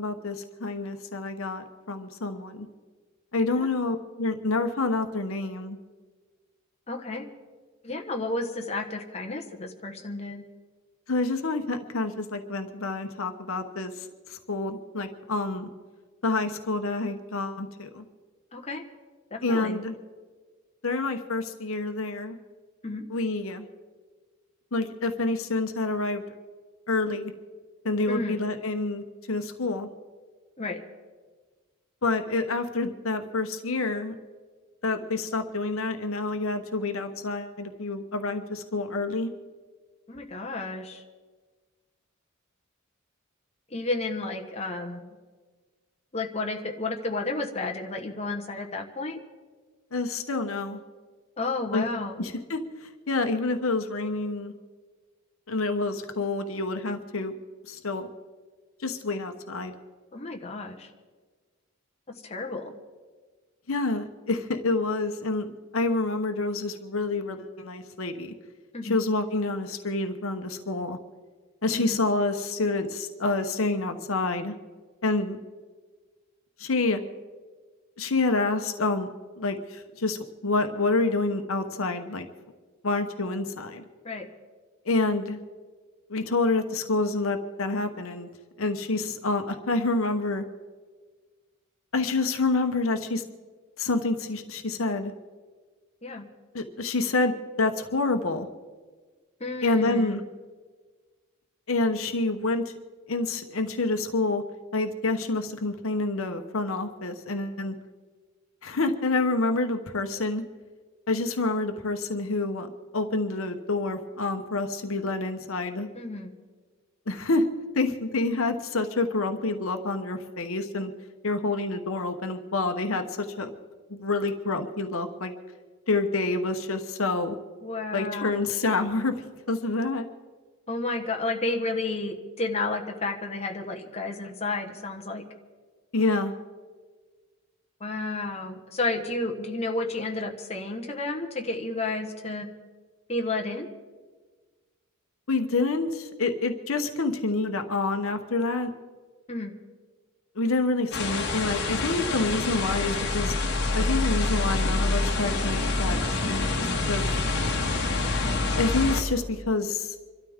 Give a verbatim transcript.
about this kindness that I got from someone. I don't know, n- never found out their name. So I just want to kind of just like vent about and talk about this school, like um the high school that I had gone to. And during my first year there, we like if any students had arrived early, then they would be Mhm. let into the school. But it, after that first year, that they stopped doing that, and now you had to wait outside if you arrived to school early. Uh, still no. Like, yeah, even if it was raining and it was cold, you would have to still just wait outside. Yeah, it, it was. And I remember there was this really, really nice lady. She was walking down the street in front of the school, and she Mhm. saw us students uh, staying outside, and she she had asked, um, like, just what what are you doing outside? Like, why aren't you inside? And we told her that the school doesn't let that happen, and and she's, uh, I remember, I just remember that she's something she, she said. She said that's horrible, and then Mm. and she went in, into the school. I guess she must have complained in the front office, and then and I remember the person. I just remember the person who opened the door um, for us to be let inside. they they had such a grumpy look on their face, and they were holding the door open. Wow, they had such a really grumpy look. Like their day was just so like turned sour because of that. Yeah. We didn't. It it just continued on after that. We didn't really say anything. Like I think the reason why is because I think the reason why none of us tried to make that change is because I think it's just because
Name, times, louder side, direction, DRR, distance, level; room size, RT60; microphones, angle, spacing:
voice 1, 0.0-2.7 3.3-5.8 11.1-15.7 16.2-18.0 19.4-19.9 20.8-22.4 23.1-23.6 24.7-26.2 26.9-27.3 27.8-29.9 32.0-34.1 34.8-39.3 49.9-50.8 51.7-51.8 52.2-52.6 53.1-54.5 55.5-57.3 57.7-58.1 58.8-59.7 63.7-68.3 68.8-71.0 71.6-74.6 75.0-75.4 76.6-77.0 78.0-79.1 79.4-80.2 80.4-82.3 82.8-83.8 84.9-85.4 86.1-88.3 88.6-90.4 91.9-93.2 93.8-95.1 96.5-98.5 99.6-100.2 101.7-102.6 103.1-104.4 104.7-107.7 108.6-110.4 111.1-112.7 112.9-115.9 117.1-117.5 117.7-120.9 121.2-123.5 123.9-125.3 125.9-127.4 127.9-130.0 135.9-136.3 145.3-148.7 150.4-153.3 153.7-157.1 158.6-159.9, left 3 dB, 70° left, 6 dB, 1.0 m, -28 dB
voice 2, 6.9-7.2 7.8-10.4 18.5-18.8 19.3-19.8 22.8-23.0 28.1-28.4 30.6-30.8 40.1-41.0 43.7-45.2 46.1-49.2 51.4-52.2 60.1-60.9 62.1-62.7 68.7-69.0 71.7-72.0 84.0-84.3 96.0-96.2 99.4-100.2 115.9-116.3 127.6-128.5 130.7-135.2 137.8-142.5 143.1-143.7 149.3-149.5, left 2 dB, 30° left, 2 dB, 1.3 m, -31 dB
sound 1, 150.9-159.0, left 3 dB, 55° left, 1.6 m, -26 dB
26.0 x 13.0 x 3.6 m, 1.4 s
head